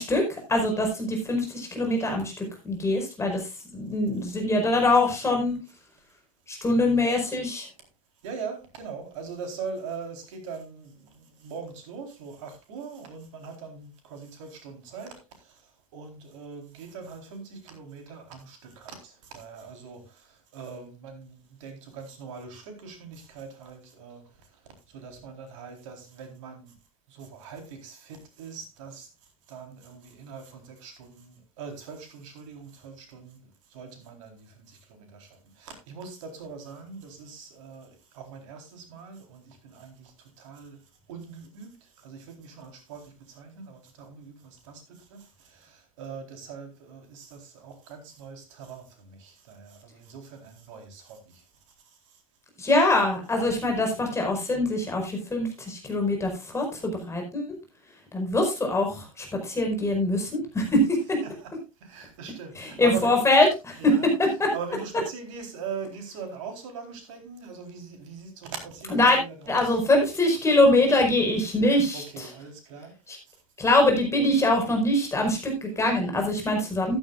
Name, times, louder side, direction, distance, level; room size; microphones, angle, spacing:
voice 1, 0.0-5.6 6.5-7.7 52.6-57.5 58.1-61.2 62.6-64.5 68.9-69.2 69.5-72.3 73.1-73.2 73.6-77.0, left 2 dB, 15° left, 5.2 m, -23 dB
voice 2, 8.2-24.5 24.9-26.7 27.1-29.1 29.5-40.8 41.1-51.4 52.1-52.2 61.2-61.5 61.8-63.1 63.8-64.1 64.5-69.7 71.6-72.9, right 5 dB, 60° right, 4.1 m, -41 dB
14.5 x 11.5 x 2.5 m
hypercardioid pair, 90°, 18 cm